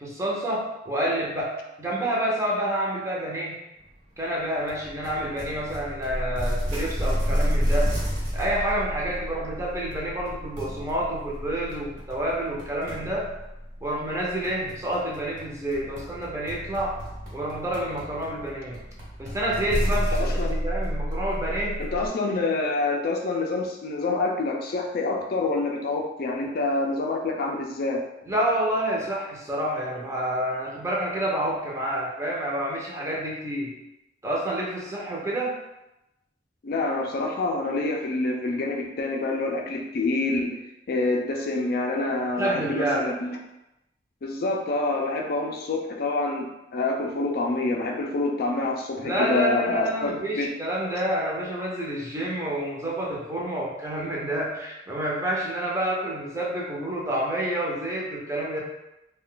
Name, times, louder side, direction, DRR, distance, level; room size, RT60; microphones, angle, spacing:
voice 1, 0.0-3.6 4.2-7.9 8.3-13.3 13.8-17.0 17.3-18.8 19.2-21.8 28.2-33.7 34.2-35.6 42.4-43.1 49.0-58.6, right 1 dB, 15° right, -3 dB, 0.6 m, -28 dB
sound 1, 4.7-22.1, equal, 50° right, 1.0 m, -30 dB
voice 2, 20.2-20.5 21.8-28.0 36.6-40.6 40.9-43.4 44.2-50.1 50.4-50.5, left 2 dB, 55° left, 1 dB, 0.4 m, -27 dB
2.4 x 2.2 x 3.7 m, 0.91 s
head